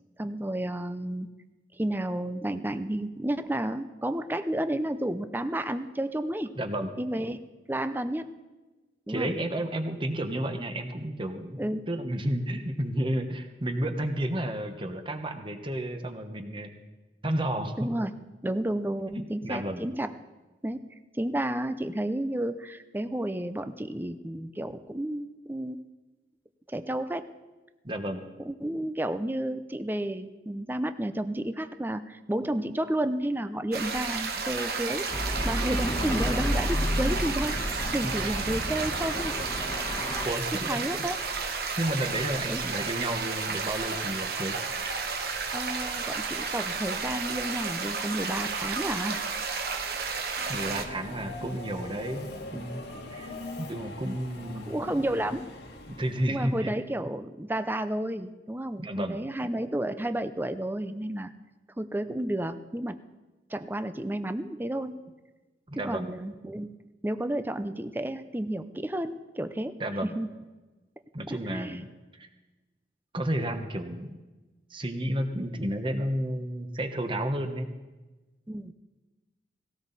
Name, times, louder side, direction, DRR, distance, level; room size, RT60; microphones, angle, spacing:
voice 1, 0.2-1.3 1.7-6.5 7.0-8.3 9.1-9.3 11.6-11.9 17.8-18.2 18.4-20.1 20.6-20.8 21.1-25.8 26.7-27.3 28.4-35.1 35.4-39.4 40.2-41.2 42.5-42.6 45.5-49.2 54.7-55.5 56.3-61.3 61.8-63.0 63.5-65.0 65.7-66.8 67.0-69.8 70.0-70.3 71.3-71.8 75.6-75.7 78.5-78.7, right 1 dB, 10° right, 10 dB, 0.6 m, -31 dB
voice 2, 6.5-6.9 9.1-16.8 17.2-17.9 19.1-19.9 27.8-28.3 38.0-38.3 40.2-40.9 41.8-44.6 50.5-52.9 53.1-53.3 53.6-54.7 55.9-56.7 58.8-59.2 65.7-66.1 69.8-70.2 71.1-72.3 73.1-74.2 74.7-77.7, right 1 dB, 30° right, 6 dB, 1.2 m, -32 dB
sound 1, 33.7-50.8, right 5 dB, 60° right, 1.3 m, -32 dB
sound 2, 35.1-40.3, equal, 20° left, 1.3 m, -31 dB
Subway metro underground, 50.4-56.6, left 2 dB, 75° left, 1.8 m, -42 dB
18.0 x 17.5 x 4.1 m, 1.2 s
head